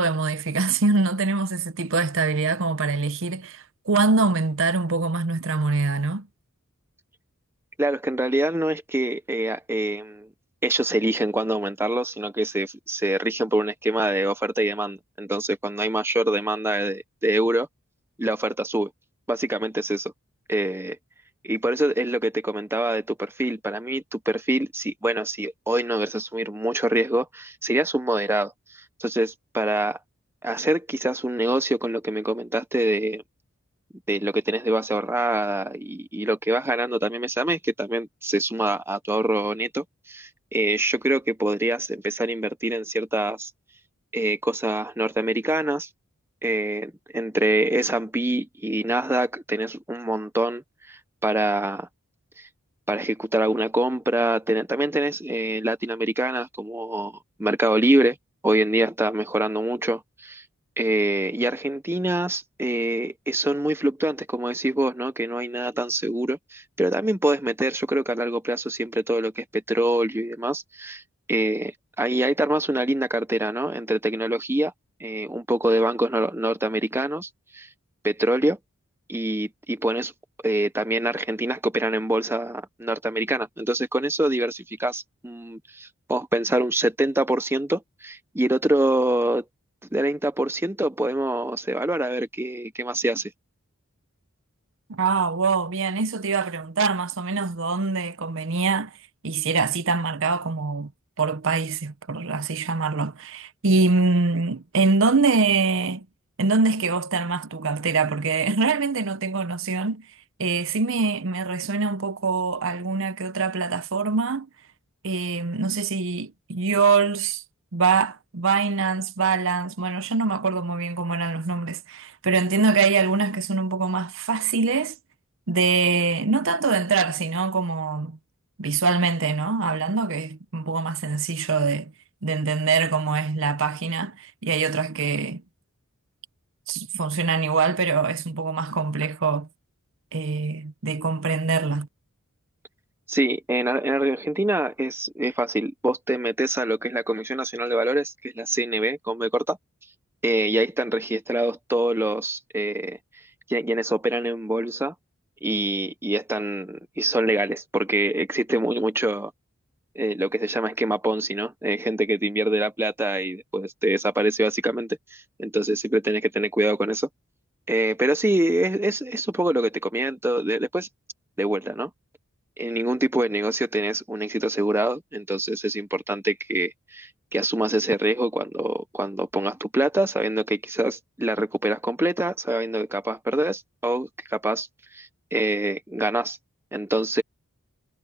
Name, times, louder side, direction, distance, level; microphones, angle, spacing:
voice 1, 0.0-6.3 94.9-98.9 99.2-100.9 101.2-106.1 106.4-110.1 110.4-114.5 115.0-117.4 117.7-124.9 125.5-128.2 128.6-131.9 132.2-135.4 136.7-139.5 140.1-141.9, right 4 dB, 60° right, 0.8 m, -24 dB
voice 2, 7.8-10.3 10.6-17.7 18.2-18.9 19.3-20.1 20.5-21.0 21.4-30.0 30.4-33.2 34.1-43.5 44.1-45.9 46.4-51.9 52.4-52.5 52.9-58.1 58.4-60.4 60.8-71.0 71.3-74.7 75.0-77.7 78.0-78.6 79.1-80.1 80.4-89.4 89.9-93.3 143.1-149.6 150.2-153.0 153.5-154.9 155.4-159.3 159.9-167.1 167.7-170.9 171.4-171.9 172.6-184.7 184.9-186.4 186.7-187.2, right 1 dB, 10° right, 0.9 m, -25 dB
head